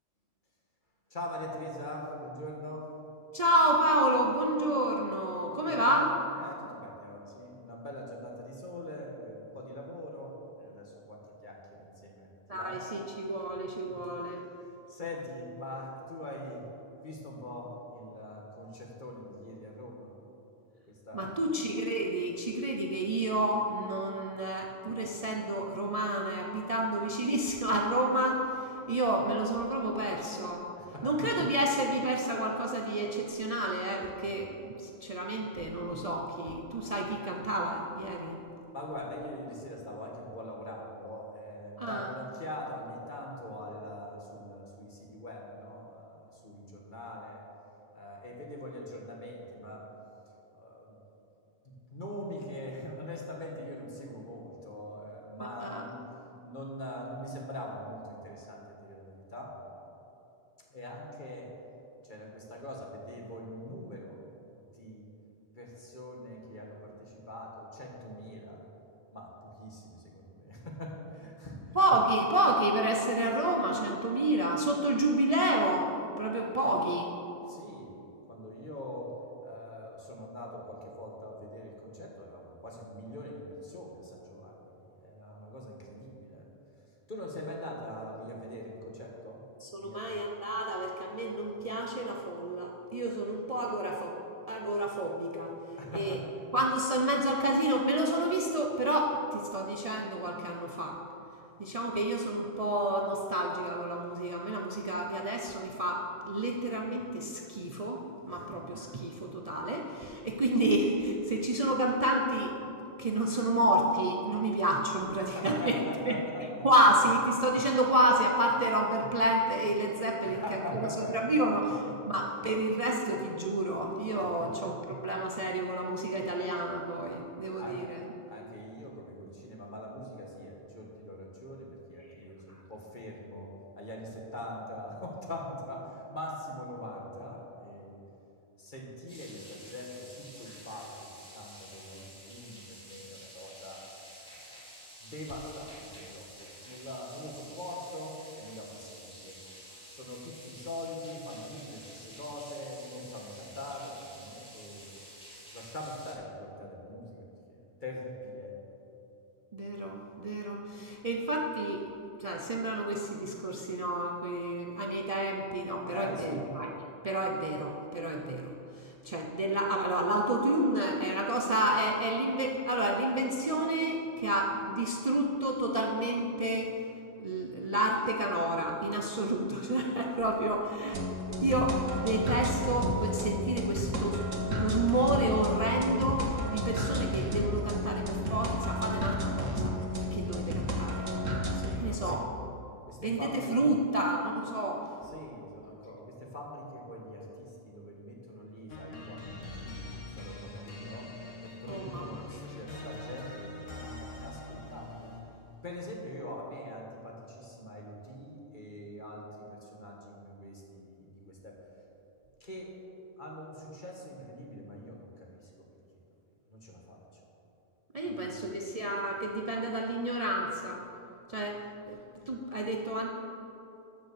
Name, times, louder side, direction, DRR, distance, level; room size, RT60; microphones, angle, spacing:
voice 1, 1.1-2.9 5.6-6.0 6.3-12.8 13.9-14.1 14.9-16.6 17.0-20.2 20.9-21.4 30.7-31.2 34.2-34.5 38.7-47.4 47.9-49.9 50.5-51.0 51.9-56.1 56.4-59.6 60.7-61.6 62.0-64.2 64.7-65.1 65.6-68.6 69.1-71.8 77.5-78.0 78.3-79.1 79.4-86.4 87.1-89.4 89.8-90.1 95.8-96.3 108.3-108.5 115.2-116.7 120.2-121.2 122.0-122.5 124.2-124.5 127.6-127.9 128.3-138.0 138.6-143.8 144.3-144.6 145.0-149.4 149.9-154.9 155.5-158.6 165.8-166.5 191.5-192.3 192.9-193.7 195.0-201.1 201.4-205.1 205.6-211.6 212.4-212.8 213.2-215.7 216.5-217.0 218.0-218.5, left 1 dB, 40° left, -1 dB, 1.8 m, -43 dB
voice 2, 3.3-6.1 12.5-14.4 21.1-30.7 31.0-34.5 34.8-38.4 41.8-42.1 55.4-55.8 71.7-77.1 89.6-94.2 94.5-95.6 95.9-96.2 96.5-101.0 101.6-108.0 108.3-115.8 116.1-116.2 116.6-121.8 122.1-128.0 132.5-132.6 159.5-161.8 162.2-166.7 167.0-176.7 177.2-181.0 181.4-191.1 191.8-192.2 193.0-194.9 201.7-202.1 217.9-220.8 221.3-222.0 222.3-223.1, right 1 dB, 35° right, -1 dB, 0.7 m, -30 dB
sound 1, 139.1-156.1, equal, 5° left, 2.7 m, -51 dB
sound 2, 180.9-191.8, left 1 dB, 85° right, 1.6 m, -32 dB
sound 3, 198.7-205.4, left 2 dB, 80° left, 1.8 m, -43 dB
13.5 x 6.2 x 6.6 m, 2.9 s
omnidirectional pair, 1.3 m